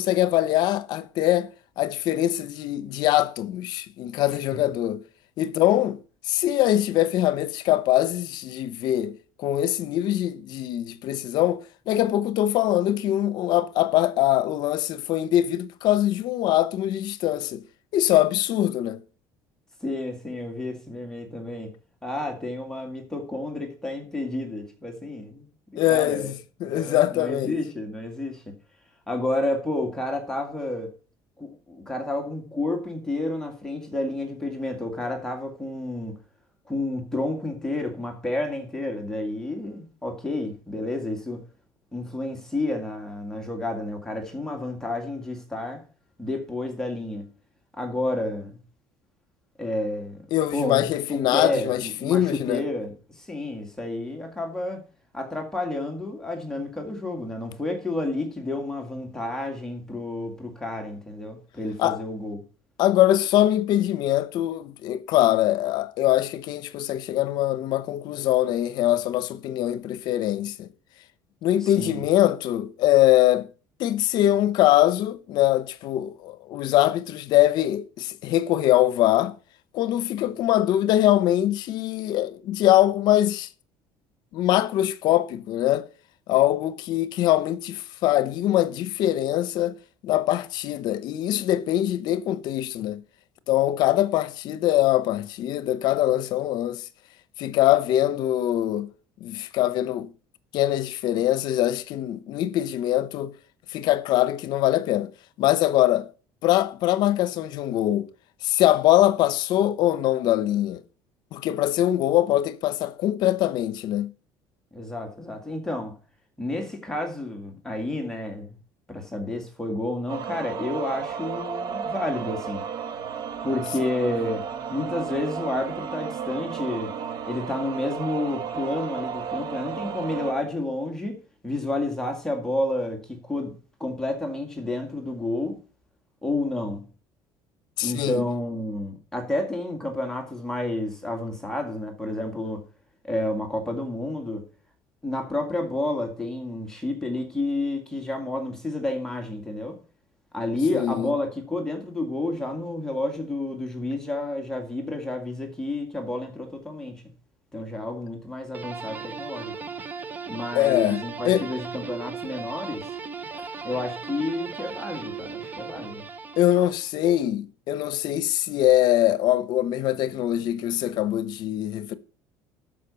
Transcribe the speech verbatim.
consegue avaliar até a diferença de, de átomos em cada jogador. Então, se a gente tiver ferramentas capazes de ver com esse nível de, de, de precisão, daqui a pouco estão falando que um, um, a, a- a- o lance foi indevido por causa de um átomo de distância. Isso é um absurdo, né? Sim, sim, eu vi esse meme aí também. Ah, tem uma mitocôndria que está impedida. Tipo assim, É, cara, ex- não, não exatamente. existe, não existe. Agora, pô, o cara tava. O cara tava com o corpo inteiro na frente da linha de impedimento. O cara tava com, com um tronco inteiro, com uma perna inteira. Daí, ok, beleza, isso influencia na, na jogada, né? O cara tinha uma vantagem de estar depois da linha. Agora, E os pô, mais tu refinados, quer mais uma finos, né? chuteira? Sim, isso aí acaba atrapalhando a dinâmica do jogo, né? Não foi aquilo ali que deu uma vantagem pro, pro cara, entendeu? Pra ele fazer o gol. Agora, só no impedimento, é claro, é, eu acho que aqui a gente consegue chegar numa, numa conclusão, né, em relação à nossa opinião e preferência. No Sim, impedimento, é, tem que ser um caso, né, tipo, os árbitros devem s- recorrer ao V A R quando fica com uma dúvida realmente é, de algo mais macroscópico, né? Algo que, que realmente faria uma diferença na partida. E isso depende de contexto, né? Então, cada partida é uma partida, cada lance é um lance. Ficar vendo, ficar vendo pequenas diferenças, acho que no impedimento fica claro que não vale a pena. Mas agora, para para a marcação de um gol, se a bola passou ou não da linha. Porque para ser um gol, a bola tem que passar completamente, né? exato, exato. Então, nesse caso aí, né, pra saber se foi gol ou não, cara, eu acho válido, assim. Porque muitas vezes o árbitro está distante, ele está no mesmo plano ali do campo, né? Não tem como ele lá de longe visualizar se a bola quicou completamente dentro do gol ou não. Sim. Então, até tem campeonatos mais avançados, né? Por exemplo, é, uma Copa do Mundo. Na própria bola tem um chip ali que, que já mostra, não precisa da imagem, entendeu? Ali a bola Sim, quicou dentro do gol, já no relógio do, do juiz já, já vibra, já avisa que, que a bola entrou totalmente. Então já é algo muito mais avançado e tecnológico. Mas é. em Eu, partidas de campeonatos menores, eu acho que, que é válido, cara. Acho que é válido. eu não sei, eu não sei se é a, a mesma tecnologia que você acabou de referir.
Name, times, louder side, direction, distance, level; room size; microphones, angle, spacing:
voice 1, 0.0-1.5 1.8-5.0 5.4-6.0 6.2-17.6 17.9-19.0 25.8-26.3 26.6-27.6 50.3-52.6 61.8-62.0 62.8-70.7 71.4-73.5 73.8-79.3 79.7-83.5 84.3-85.9 86.3-89.8 90.0-93.0 93.5-96.9 97.4-98.9 99.2-100.1 100.5-103.3 103.7-105.1 105.4-106.1 106.4-108.1 108.4-110.8 111.3-114.1 137.8-138.2 150.7-151.1 160.5-161.5 166.4-172.0, left 13 dB, 65° left, 0.9 m, -23 dB
voice 2, 19.8-21.7 22.0-26.3 26.6-28.5 29.1-30.9 31.4-36.2 36.7-41.4 41.9-45.8 46.2-47.2 47.8-48.6 49.6-50.2 50.5-54.8 55.1-62.4 71.6-72.0 114.7-115.9 116.4-118.6 118.9-122.6 123.4-126.9 127.3-133.5 133.8-135.6 136.2-136.8 137.8-142.6 143.0-144.4 145.0-149.8 150.3-157.0 157.5-159.6 160.3-162.9 163.6-166.0, left 2 dB, 5° left, 2.1 m, -30 dB
sound 1, 120.1-130.3, right 7 dB, 55° right, 1.5 m, -33 dB
sound 2, 158.5-166.9, right 5 dB, 20° right, 0.9 m, -37 dB
12.5 x 5.4 x 6.9 m
cardioid pair, 145°, 8 cm